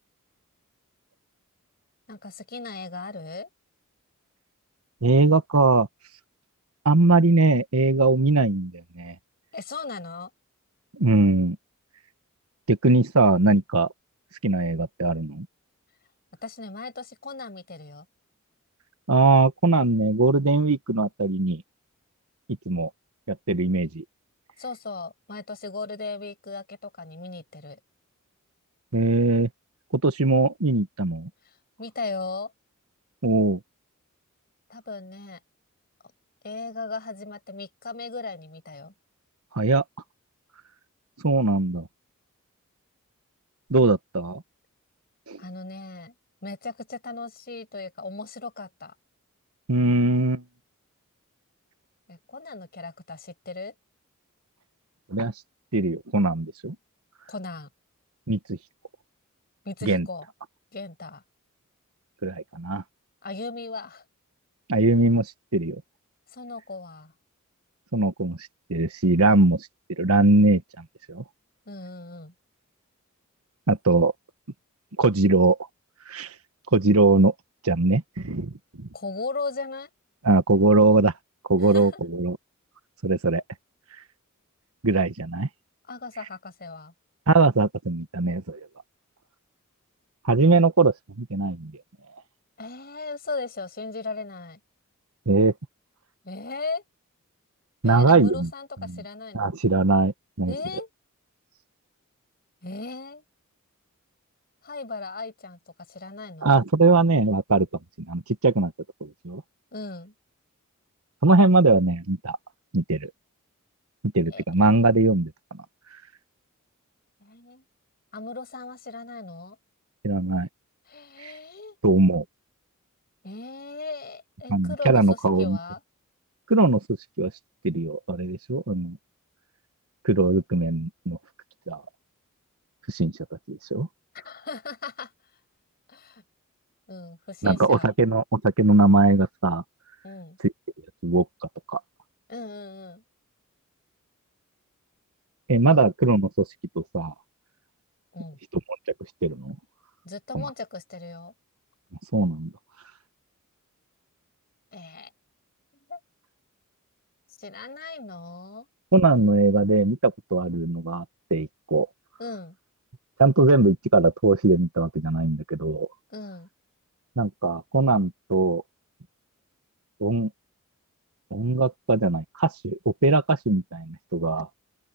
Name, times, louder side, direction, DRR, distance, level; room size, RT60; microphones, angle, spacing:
voice 1, 2.1-3.5 9.5-10.3 16.4-18.1 24.6-27.8 31.5-32.5 34.7-35.4 36.4-38.9 43.8-43.9 45.4-46.1 46.4-48.9 52.1-53.7 57.3-57.7 59.6-60.3 60.7-61.2 63.2-64.0 66.3-67.1 71.6-72.3 78.9-79.9 81.6-82.0 85.9-86.9 92.6-94.6 96.2-96.8 97.8-99.6 100.5-100.9 102.6-103.2 104.6-105.6 105.9-106.5 109.7-110.1 114.3-114.4 117.2-117.6 118.1-119.6 120.9-121.8 123.2-125.8 134.1-135.1 135.9-136.2 136.9-137.9 140.0-140.4 142.3-143.0 145.7-145.9 148.1-148.4 150.0-151.3 154.7-155.1 155.9-156.0 157.4-158.7 162.2-162.6 166.1-166.5, left 3 dB, 45° left, 6.4 m, -37 dB
voice 2, 5.0-5.9 6.8-9.1 10.9-11.6 12.7-13.9 14.4-15.5 19.1-21.6 22.6-22.9 23.3-24.0 28.9-29.5 29.9-31.3 33.2-33.6 39.5-39.8 41.2-41.9 43.7-44.4 45.3-45.4 49.7-50.4 55.1-55.3 55.7-56.8 58.3-58.6 59.8-60.1 62.2-62.8 64.7-65.8 67.9-68.4 68.7-69.7 70.0-71.2 73.7-74.1 75.0-75.6 76.1-76.3 76.7-77.3 77.6-78.9 80.2-81.1 81.5-82.4 83.0-83.4 84.8-85.5 87.3-88.6 90.2-91.7 95.3-95.5 97.8-98.5 98.8-99.0 99.3-100.5 106.4-107.7 108.0-108.7 109.0-109.4 111.2-112.4 112.7-113.1 114.1-115.6 120.0-120.5 121.2-121.3 121.8-122.2 124.5-125.6 126.5-126.8 127.2-127.3 127.6-129.0 130.0-131.2 131.7-131.8 132.9-133.1 133.5-133.9 137.4-139.6 140.4-140.5 141.0-141.2 141.7-141.8 145.5-146.5 146.7-147.1 149.2-149.6 150.3-150.4 152.1-152.5 158.9-161.0 161.3-161.9 163.2-165.9 167.2-168.6 170.0-170.3 171.3-174.4, right 3 dB, 80° right, 1.4 m, -21 dB
open air
head